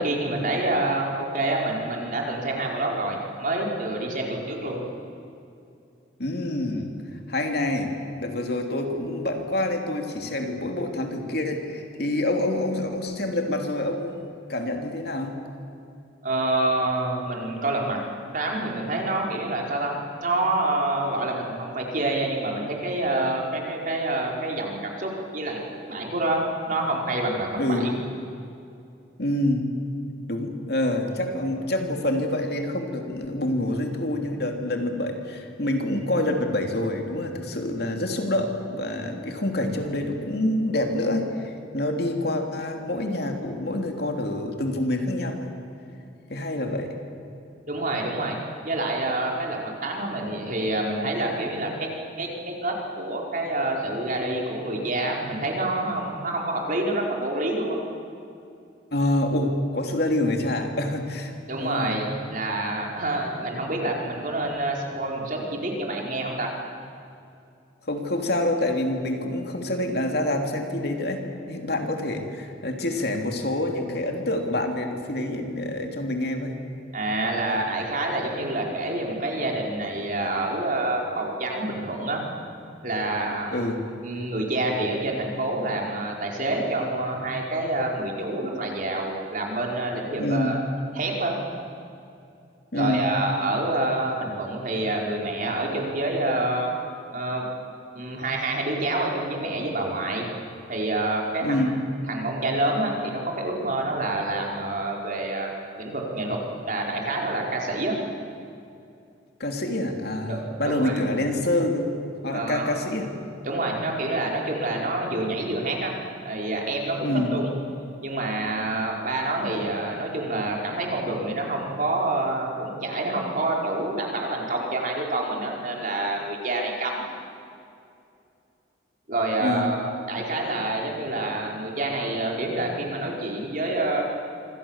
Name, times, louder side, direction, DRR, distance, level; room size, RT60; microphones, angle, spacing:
voice 1, 0.0-4.8 16.2-18.0 18.3-25.6 25.9-27.9 47.7-48.4 48.6-51.9 52.2-57.8 61.5-66.6 76.9-82.2 82.8-83.5 84.0-90.6 90.9-91.3 92.7-96.7 97.1-97.4 97.9-100.3 100.7-101.6 102.1-105.5 105.8-106.4 106.7-108.0 110.3-110.4 110.6-111.0 112.3-112.7 113.4-115.9 116.2-117.5 118.0-127.0 129.1-134.0, right 2 dB, 45° right, 0 dB, 4.7 m, -27 dB
voice 2, 6.2-6.9 7.3-7.9 8.2-15.4 27.6-27.9 29.2-29.7 30.3-45.5 46.3-46.9 58.9-61.3 61.6-61.9 67.9-76.6 83.5-83.8 90.2-90.6 92.7-93.0 101.4-101.8 109.4-111.9 112.2-113.1 117.0-117.4 129.4-129.7, left 1 dB, 55° left, 4 dB, 3.0 m, -27 dB
27.0 x 26.0 x 7.4 m, 2.6 s
head